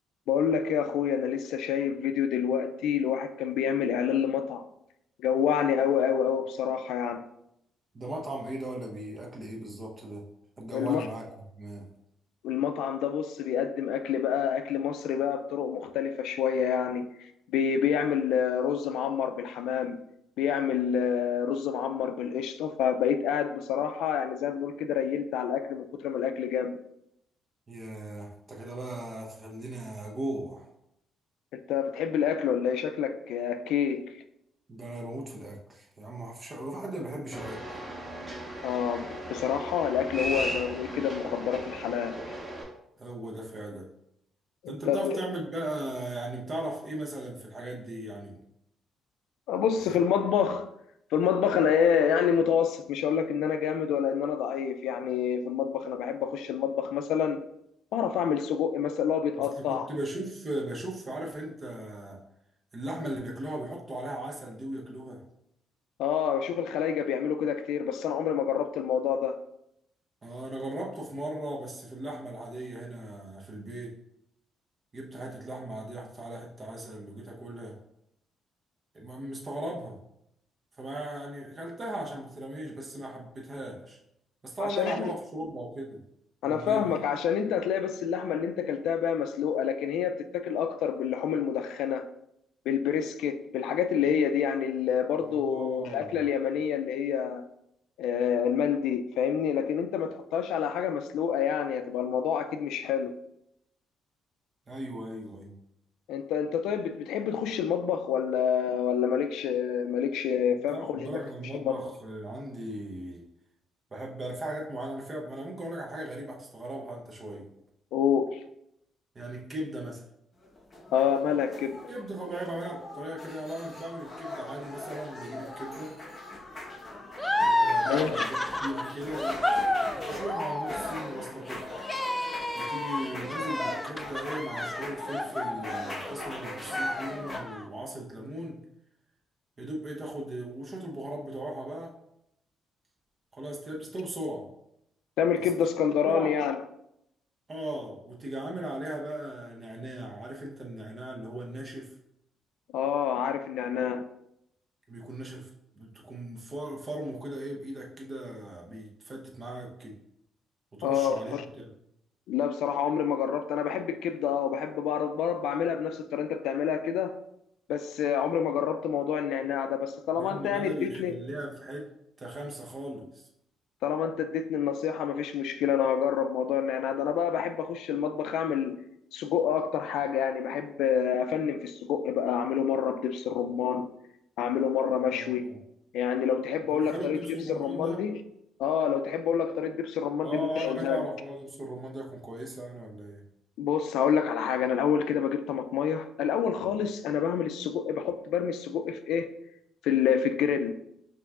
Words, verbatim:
بقول لك ايه يا اخويا، انا لسه شايف فيديو دلوقتي لواحد كان بيعمل اعلان لمطعم. جوعني قوي قوي قوي بصراحة يعني. ده مطعم ايه ده ولا بيأكل ايه بالظبط ده؟ هتجوعني المط... معاك كمان. المطعم ده بص بيقدم اكل بقى، اكل مصري بقى بطرق مختلفة شوية يعني. بي... بيعمل آه، رز معمر بالحمام. بيعمل آه، رز معمر بالقشطة. فبقيت قاعد بصراحة يعني زي ما بنقول كده، ريلت على الاكل من كتر ما الاكل جامد. يا انت كده بقى تخلينا جوع. انت بتحب الاكل ولا ايه؟ شكلك آه، كيك. ده انا بموت في الاكل يا عم، مفيش في حد ما بيحبش الاكل. آه بصراحة الأكل هو زي ما بنقول كده مخدرات الحلال. هو ده فعلا. انت بتعرف طب تعمل بقى؟ يعني بتعرف ايه مثلا في الحاجات دي يعني؟ ابص في المطبخ. في المطبخ انا ايه يعني متوسط، مش هقول لك ان انا جامد ولا ان انا ضعيف يعني. في المطبخ انا بحب اخش المطبخ مثلا، بعرف اعمل سجق مثلا اللي هو اصل كنت بيتقطع. بشوف بشوف عارف انت اللحمه اللي بياكلوها بيحطوا عليها عسل دي وياكلوها. اه شوف الخلايجه بيعملوا كده كتير، بس انا عمري ما جربت الموضوع ده. اه انا جربته في مره بس في اللحمه العاديه هنا في البيت. جبت حته لحمه عاديه حطيت عليها حته عسل وجيت اكلها. المهم مستغربها. فما يعني اكلتها عشان ما تترميش بس ما حبيتهاش. بس طبعا بقى عشان يعملوها احنا، في شوربه وكده. انا فاهمك، جمبري. عشان انت هتلاقي بس اللحمه اللي انت اكلتها بقى مسلوقه، لكن هي بتتاكل اكتر باللحوم المدخنه، بالبريسكت، بالحاجات اللي هي دي يعني ال- برضو الاكله اه اليابانيه اللي هي آه، المندي، فاهمني؟ لكن انت ما تحطهاش على حاجه مسلوقه يعني، هتبقى الموضوع اكيد مش حلو. ايوه ايوه ايوه. انت انت طيب بت- بتحب تخش المطبخ ولا ولا مالكش مالكش فاهم لا خد خلق بالك انك أنا تخش المطبخ المطبخ. عندي. بحب في حاجات معينه فيها، ما انا ممكن اقول لك على حاجه غريبه هتستغربها انت شويه. قول. يعني الكبده مثلا. اه مالك كده. الكبده طبيعي بعملها بطريقه كده، لا انا بعمل الكبده عادي مثلا بجيب الكبده. آه، بقطع فيها كده. بشويها على نص سن بسيطه كده. وتيجي نازل بالكبدة إيه مع شوية فلفل آه، أسود وسيكون وعصرة ليمون. يدوب إيه تاخد وشوية البهارات بتوعها بقى. خلاص تبقى بتستوي بسرعة. تعمل كبده تستوي اسكندراني بسرعة. يعني؟ اه وتيجي عامل عليها بقى نعناع، عارف انت النعناع اللي هو الناشف. اه عارف النعناع. بيكون ناشف. بتكون فار- فرمه كده ايه بايدك كده بيتفتت معاك كده. وترش اه عليها فر... وبتاع. لا بصراحه عمري ما جربت. انا بحب الكبده اه، وبحب بعرف بعرف بعملها بنفس الطريقه اللي انت بتعملها كده، بس آه، عمري ما جربت موضوع النعناع ده. بس يا طالما انت عم يعني ده اديتني، بيخليها في حتة خامسة خالص. طالما انت اديتني النصيحة مفيش مشكلة، انا هجرب موضوع النعناع ده. انا بقى بحب اخش المطبخ اعمل سجق اكتر حاجة يعني. بحب افنن في السجق بقى، اعمله مرة بدبس الرمان، اعمله مرة مشوي. اه يعني لو تحب انت اقول لك بتحب طريقة الدبس دبس الرمان الرمان ده؟ دي، اه لو تحب اقول لك طريقة دبس الرمان دي ممكن اه انا اقولها بحب اعرف لك. اه دبس الرمان ده يكون كويسة يعني ولا ايه؟ بص هقول لك على حاجة. انا الاول كده بجيب طماطمية. الاول خالص انا بعمل السجق، بحط برمي السجق في ايه، في ال- في الجريل.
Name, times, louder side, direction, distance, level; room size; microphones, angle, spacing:
voice 1, 0.3-4.6 5.2-7.2 10.7-11.1 12.4-17.1 17.5-20.0 20.4-26.8 31.5-34.1 38.6-42.2 44.6-45.2 49.5-50.7 51.1-57.4 57.9-59.9 66.0-69.4 84.6-85.1 86.4-92.1 92.7-97.4 98.0-103.1 106.1-111.2 111.6-111.8 117.9-118.4 120.9-121.8 127.9-128.2 145.2-146.6 152.7-154.0 160.8-161.4 162.3-167.1 167.7-171.2 173.8-178.8 179.1-183.9 184.4-185.4 185.9-188.2 188.6-191.1 193.6-199.3 199.8-200.8, left 8 dB, 90° left, 0.3 m, -28 dB
voice 2, 7.9-10.3 10.6-11.2 11.6-11.9 27.7-30.7 34.7-37.8 43.0-43.9 44.7-48.4 49.8-50.0 59.4-62.2 62.7-65.2 70.2-74.0 74.9-77.8 78.9-80.0 80.8-84.0 84.4-86.0 86.4-87.0 95.2-96.2 104.7-105.5 110.6-113.3 113.9-117.5 119.1-120.0 121.9-126.0 127.6-129.3 130.1-131.7 132.5-138.6 139.6-142.0 143.3-144.5 145.4-145.5 146.0-146.3 147.5-152.0 154.9-155.5 155.7-160.0 160.7-161.4 170.2-171.9 172.2-173.2 185.1-185.6 186.7-188.0 190.2-193.2, right 1 dB, 35° right, 0.9 m, -38 dB
sound 1, 37.3-42.6, equal, 10° right, 1.6 m, -36 dB
sound 2, 120.4-137.4, left 2 dB, 30° left, 1.1 m, -40 dB
sound 3, 127.2-136.2 136.6-137.6, left 1 dB, 10° left, 0.3 m, -30 dB
5.9 x 3.0 x 2.4 m
cardioid pair, 90°, 0 cm